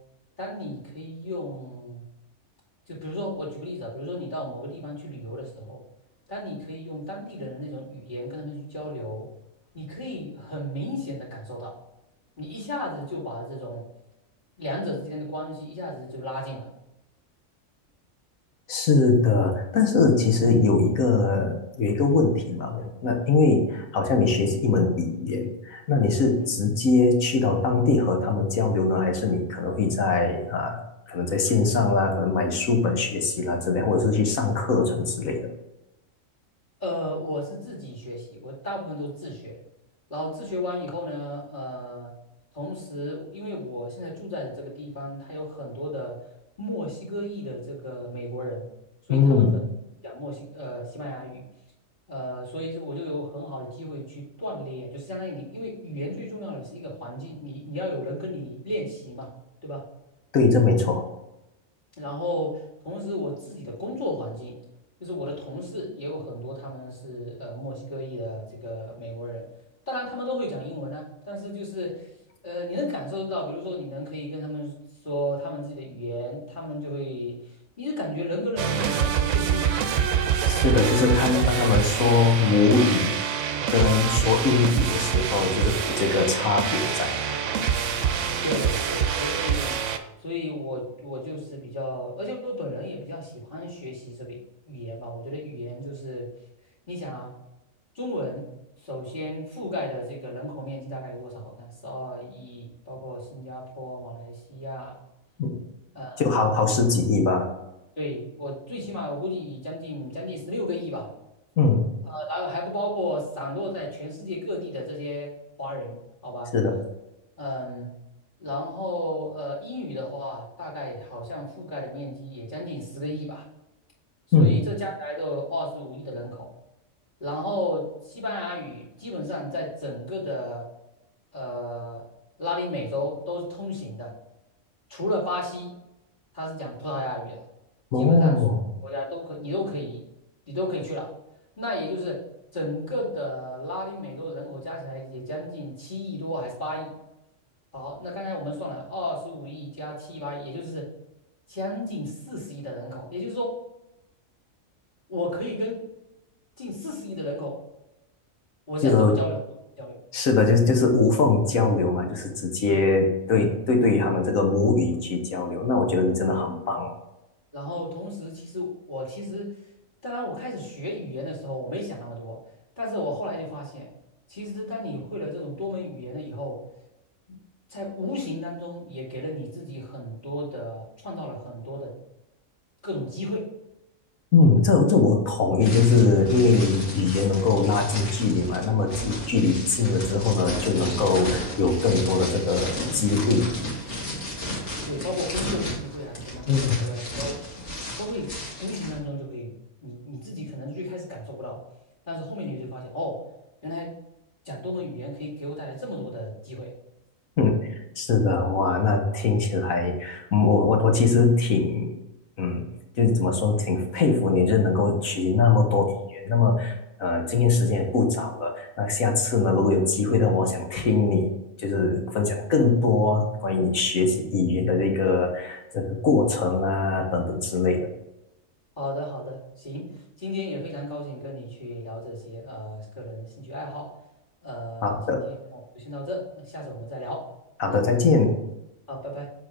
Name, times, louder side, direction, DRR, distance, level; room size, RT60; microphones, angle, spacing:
voice 1, 0.4-2.1 2.9-5.8 6.3-9.3 9.7-11.7 12.4-13.9 14.6-16.7 22.1-22.2 24.4-24.5 26.4-26.5 36.8-39.6 40.1-42.1 42.5-46.2 46.6-48.7 49.1-49.6 50.0-51.4 52.1-59.3 59.6-59.8 62.0-64.6 65.0-69.5 69.9-72.1 72.4-74.8 75.0-79.7 84.0-84.3 88.4-94.4 94.7-96.3 96.9-97.3 97.9-98.4 98.8-104.9 105.9-106.6 108.0-111.1 112.0-115.3 115.6-116.5 117.4-117.9 118.4-123.4 124.4-126.5 127.2-130.7 131.3-132.0 132.4-134.1 134.9-135.7 136.3-137.4 138.0-138.4 138.8-140.0 140.5-141.1 141.6-142.2 142.5-146.9 147.7-150.9 151.5-153.5 155.1-155.8 156.6-157.6 158.7-159.4 159.8-160.0 162.7-162.8 166.3-166.5 167.5-169.5 170.0-172.4 172.8-173.9 174.3-176.6 177.3-177.4 177.7-181.9 182.8-183.4 194.9-197.4 198.0-198.3 198.6-199.5 199.8-201.6 202.1-203.2 203.6-203.9 204.4-206.7 228.8-233.9 234.4-237.2 237.7-237.8 238.9-239.3, left 1 dB, 35° left, -7 dB, 2.6 m, -33 dB
voice 2, 18.7-30.8 31.1-35.5 49.1-49.6 60.3-61.0 80.4-83.2 83.7-87.2 105.4-105.6 106.2-107.5 111.6-111.9 116.5-116.7 124.3-124.5 137.9-138.6 158.8-159.1 160.1-166.9 184.3-193.5 196.5-196.8 207.4-207.6 208.0-211.9 212.4-212.7 213.0-221.3 221.6-227.9 234.8-235.2 237.6-238.4, left 4 dB, 90° left, 3 dB, 1.5 m, -22 dB
sound 1, 78.6-90.0, right 7 dB, 70° right, 0.9 m, -25 dB
sound 2, 185.6-199.0, equal, 60° left, 1.9 m, -34 dB
7.6 x 3.8 x 4.8 m, 0.90 s
omnidirectional pair, 1.4 m